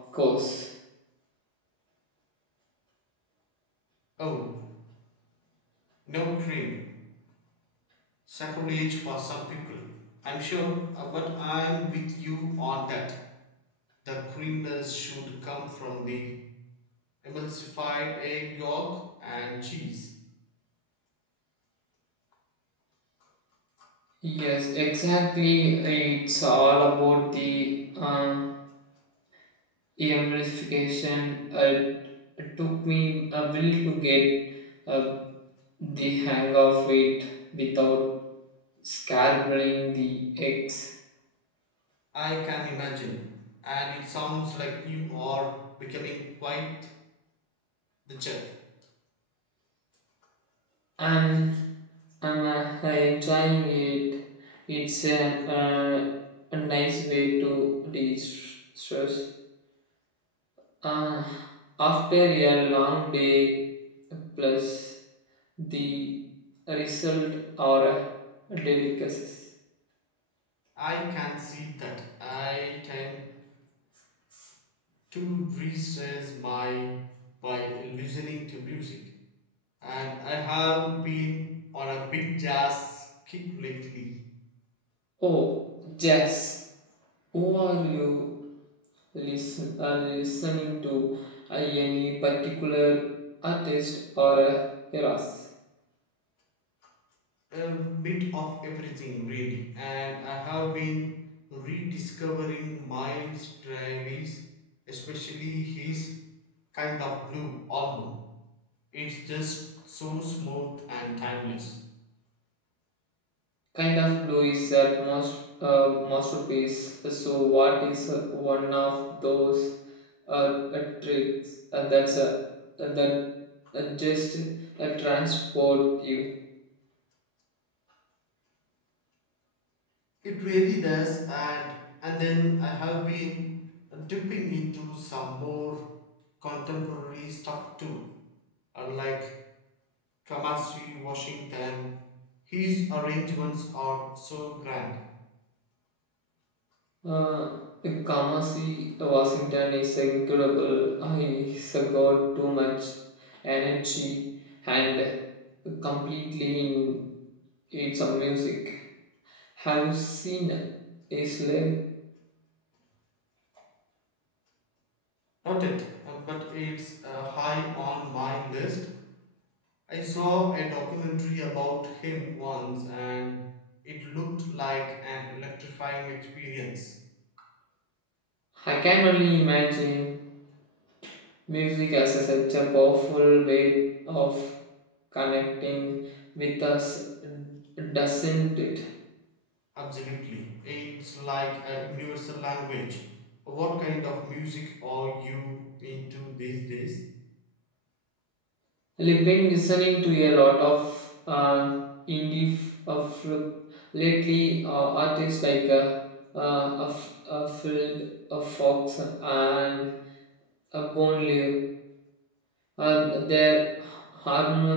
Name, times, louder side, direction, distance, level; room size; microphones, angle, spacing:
voice 1, 0.1-0.7 24.2-28.5 30.0-31.9 32.4-34.6 34.9-35.2 35.8-38.1 38.8-40.9 51.0-51.6 52.2-54.1 54.4-56.1 56.5-59.2 60.8-61.5 61.8-63.6 64.1-64.9 65.6-66.1 66.7-68.1 68.5-69.4 85.2-85.6 85.8-86.6 87.3-88.3 89.1-93.1 93.4-94.6 94.9-95.4 113.7-119.7 120.3-122.4 122.8-123.2 123.7-126.3 147.0-147.6 147.8-152.9 153.2-154.2 154.6-155.2 155.6-157.0 157.7-158.8 159.6-160.6 161.1-161.8 178.6-180.1 181.0-181.1 181.5-183.8 184.1-184.5 185.1-188.9 199.0-201.8 202.1-205.9 206.3-209.9 210.7-211.6 212.8-214.7, equal, 5° left, 0.4 m, -25 dB
voice 2, 4.2-4.7 6.1-7.0 8.3-13.2 14.1-16.4 17.2-20.1 42.1-43.3 43.6-46.9 48.1-48.5 70.8-73.4 75.1-77.0 77.4-79.1 79.8-84.2 97.5-104.4 104.9-106.2 106.7-108.2 108.9-111.8 130.2-135.9 136.4-138.1 138.7-139.3 140.3-142.0 142.5-145.0 165.4-169.0 169.9-173.5 173.8-177.0 189.8-193.1 193.5-197.0, left 3 dB, 70° left, 0.9 m, -32 dB
3.4 x 2.5 x 3.4 m
omnidirectional pair, 1.1 m